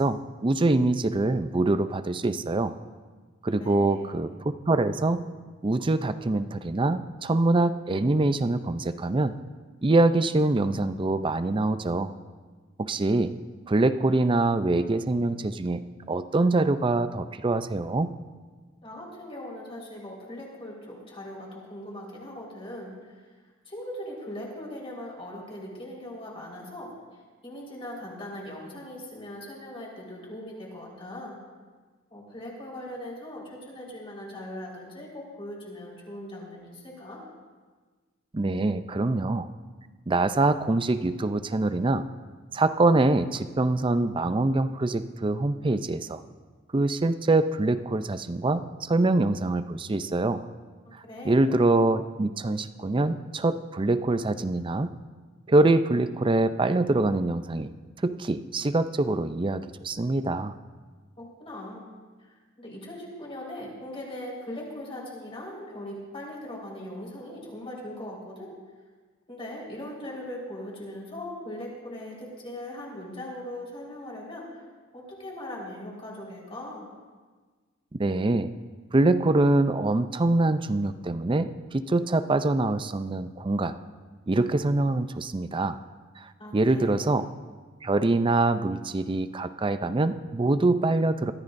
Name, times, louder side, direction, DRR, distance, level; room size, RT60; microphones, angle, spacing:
voice 1, 0.0-2.7 3.4-5.2 5.6-9.3 9.8-12.1 12.8-13.3 13.7-15.8 16.1-18.1 38.3-39.5 40.1-42.0 42.5-46.2 46.7-50.4 50.9-54.9 55.5-57.7 58.0-60.5 77.9-78.5 78.9-83.7 84.3-85.8 86.2-87.2 87.8-91.3, right 2 dB, 25° right, 11 dB, 0.5 m, -24 dB
voice 2, 3.6-4.0 18.8-23.2 23.6-26.9 27.4-31.4 32.1-37.2 51.0-51.4 61.2-61.9 62.2-68.5 69.3-74.6 74.9-76.9 86.4-87.0, left 1 dB, 30° left, -4 dB, 4.5 m, -40 dB
23.0 x 14.5 x 2.6 m, 1.4 s
head